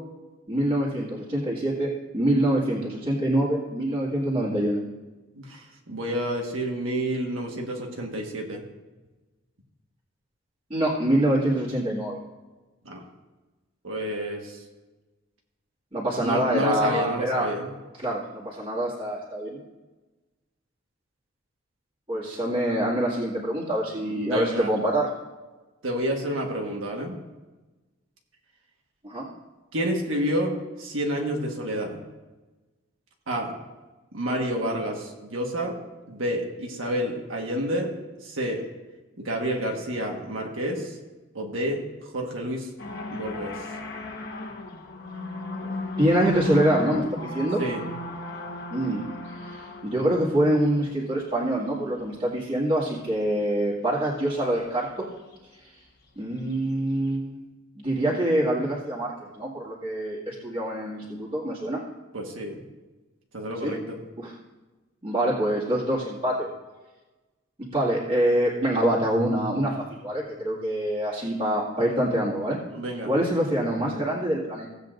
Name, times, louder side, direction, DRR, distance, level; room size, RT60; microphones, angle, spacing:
voice 1, 0.5-4.8 10.7-12.2 15.9-17.5 18.0-19.6 22.1-25.1 29.0-29.3 46.0-47.6 48.7-49.0 49.4-55.1 56.2-57.4 57.8-59.1 59.4-61.8 63.6-63.8 64.2-64.3 65.0-66.5 67.6-72.6 73.1-74.7, right 1 dB, 25° right, -8 dB, 2.0 m, -25 dB
voice 2, 5.4-8.7 12.8-13.0 13.8-14.6 16.2-17.7 24.0-24.8 25.8-27.1 29.7-32.0 33.3-33.5 34.1-35.7 36.1-37.9 38.2-38.6 39.2-41.0 41.3-42.7 43.1-43.6 45.6-45.7 47.6-47.8 62.1-62.6 63.3-64.0 72.7-73.1, equal, 85° right, 0 dB, 1.4 m, -29 dB
sound 1, 42.8-52.4 52.9-53.5 54.0-54.1 54.4-54.6 54.8-54.9 55.3-55.4 56.5-57.1, left 2 dB, 55° left, 1.2 m, -36 dB
16.0 x 8.2 x 2.6 m, 1.2 s
head